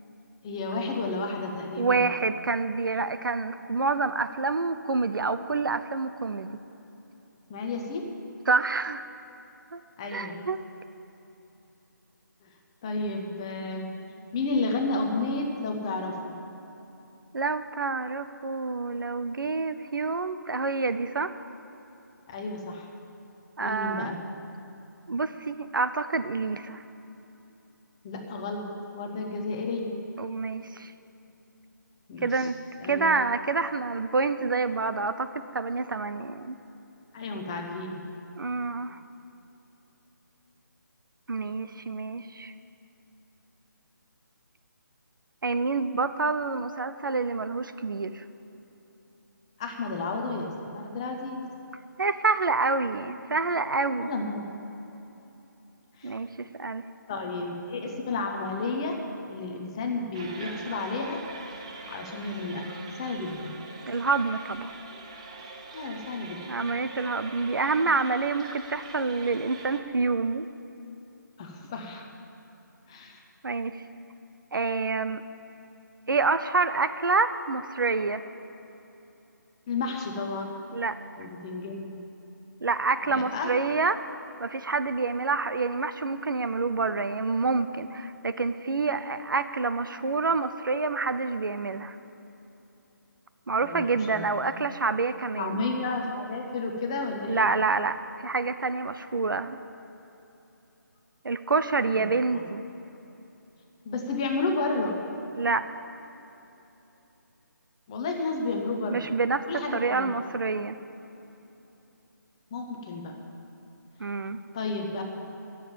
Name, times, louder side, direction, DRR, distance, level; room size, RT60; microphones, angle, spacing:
voice 1, 0.4-2.1 7.5-8.1 10.0-10.4 12.4-12.5 12.8-13.9 14.3-16.4 22.3-22.9 23.6-24.2 28.0-28.6 28.9-30.0 32.1-32.5 32.8-33.1 37.1-38.0 49.6-51.4 54.0-54.4 56.0-56.2 57.1-59.0 59.3-61.2 61.9-62.7 63.0-63.5 65.7-66.4 71.4-72.1 72.9-73.2 79.7-80.6 81.2-81.9 83.1-83.5 93.6-94.2 95.3-97.5 101.9-102.4 103.8-105.0 107.9-109.0 109.5-110.1 112.5-113.1 114.5-115.0, left 3 dB, 15° left, 2 dB, 0.8 m, -32 dB
voice 2, 1.7-6.6 8.5-9.1 9.7-9.8 10.1-10.6 17.3-21.3 23.6-24.1 25.1-26.8 30.2-30.9 32.2-32.5 32.8-36.6 38.4-39.0 41.3-42.5 45.4-48.2 52.0-54.1 56.0-56.8 63.9-64.7 66.5-70.5 73.4-73.8 74.5-75.2 76.1-78.2 80.7-81.0 82.6-92.0 93.5-95.6 97.3-98.0 98.2-99.6 101.2-102.7 105.4-105.7 108.9-110.8 114.0-114.4, right 4 dB, 75° right, 11 dB, 0.7 m, -27 dB
sound 1, 60.1-69.8, right 3 dB, 15° right, 0.5 m, -44 dB
18.0 x 7.3 x 7.2 m, 3.0 s
figure-of-eight pair, 170°, 11 cm